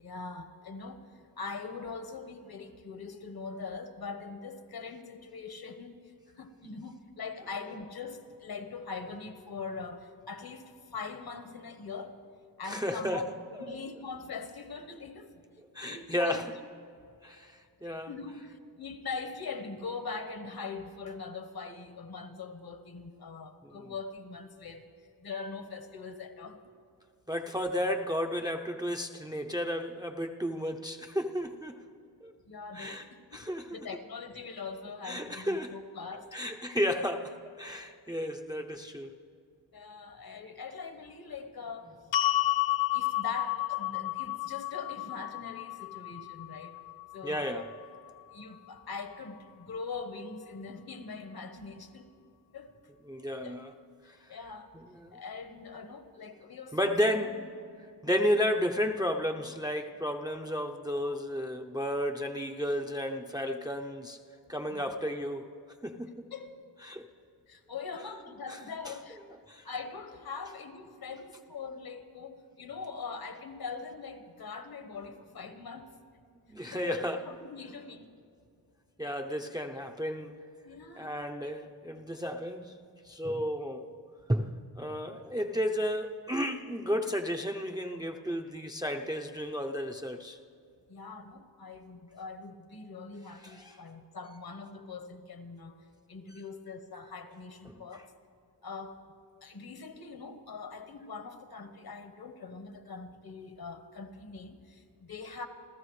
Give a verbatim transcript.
Yeah, you know, I would also be very curious to know this, but in this current situation, you know, like I would just like to hibernate for uh, at least five months in a year and come out only on festival days, eat Yeah, nicely, you yeah, know, eat nicely and go back and hide for another five months of working, uh, working months where there are no festivals at all. but for that, God will have to twist nature a, a bit too much. Yeah, the, the technology will also have to be so fast. Yeah, yes, that is true. Yeah, I, and I believe like uh, if that it's just a imaginary situation, right? Yeah, So yeah, you, I could grow wings in them in my imagination. yeah. Yeah, and you know, like we have seen But so many. then, then you'll have different problems, like problems of those uh, birds and eagles and falcons coming after you. Oh yeah, that's there. I don't have any friends for like, oh, you know, uh, I can tell them like guard my body for five months. They'll just Yeah, come near me. yeah, this can happen. Yeah. And if this happens, so uh, it is a good suggestion we can give to the scientists doing all the research. Yeah, no, I would I would be really happy if I, some one of the person can uh, introduce this uh, hibernation pods. Uh, Recently, you know, uh, I think one of the country, I don't remember the country uh, country name. They have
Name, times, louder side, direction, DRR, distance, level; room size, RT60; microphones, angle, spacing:
voice 1, 0.0-12.2 12.6-13.3 13.6-15.4 15.8-16.5 18.1-26.6 32.5-36.4 39.7-42.0 42.9-46.8 47.1-47.4 48.3-52.2 52.5-52.8 53.4-53.6 54.1-54.7 55.1-56.9 57.2-57.3 64.7-64.9 66.3-66.6 67.5-69.2 69.6-75.9 76.6-78.1 80.6-81.2 90.9-95.8 96.1-98.1 98.6-99.0 99.4-105.5, left 4 dB, 55° left, 8 dB, 1.2 m, -42 dB
voice 2, 12.7-13.2 13.6-13.8 15.7-16.5 17.2-18.1 23.6-23.9 27.3-31.8 32.2-32.3 32.7-33.1 33.3-33.9 35.0-35.7 36.3-39.2 47.2-47.7 53.1-53.7 54.0-54.2 54.7-55.2 56.7-57.4 58.0-64.2 64.5-65.5 65.8-66.2 66.8-67.1 68.5-68.6 68.9-69.0 69.5-69.7 76.5-77.2 79.0-80.4 81.0-82.7 83.0-83.9 84.3-90.4 93.4-93.8 97.7-98.0, equal, 10° right, 3 dB, 0.5 m, -33 dB
sound 1, 42.1-48.3, left 16 dB, 90° left, 0.8 m, -32 dB
29.5 x 13.5 x 3.2 m, 2.3 s
wide cardioid pair, 100°, 43 cm